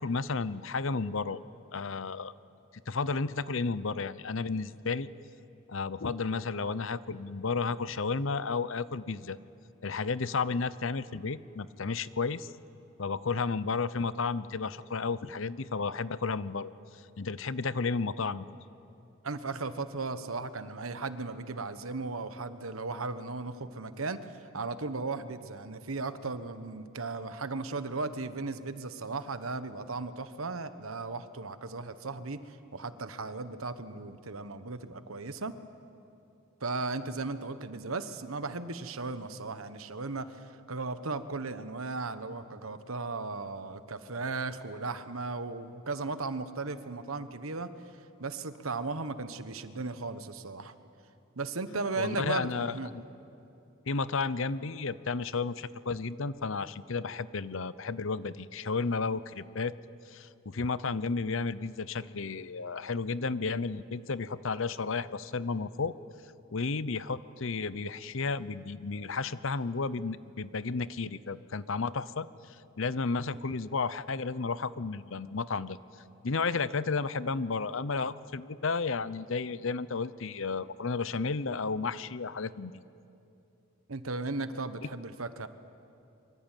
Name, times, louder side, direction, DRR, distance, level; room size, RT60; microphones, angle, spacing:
voice 1, 0.0-1.4 1.7-2.3 2.9-5.1 5.7-9.4 9.8-12.5 13.0-16.7 17.2-18.5 52.0-52.9 53.9-59.7 60.1-65.9 66.5-75.8 76.2-82.7, left 4 dB, 65° left, 16 dB, 0.7 m, -32 dB
voice 2, 19.2-24.2 24.5-35.5 36.6-47.7 48.2-50.7 51.4-52.9 83.9-85.5, right 3 dB, 80° right, 11 dB, 1.3 m, -36 dB
25.0 x 24.0 x 9.1 m, 2.7 s
head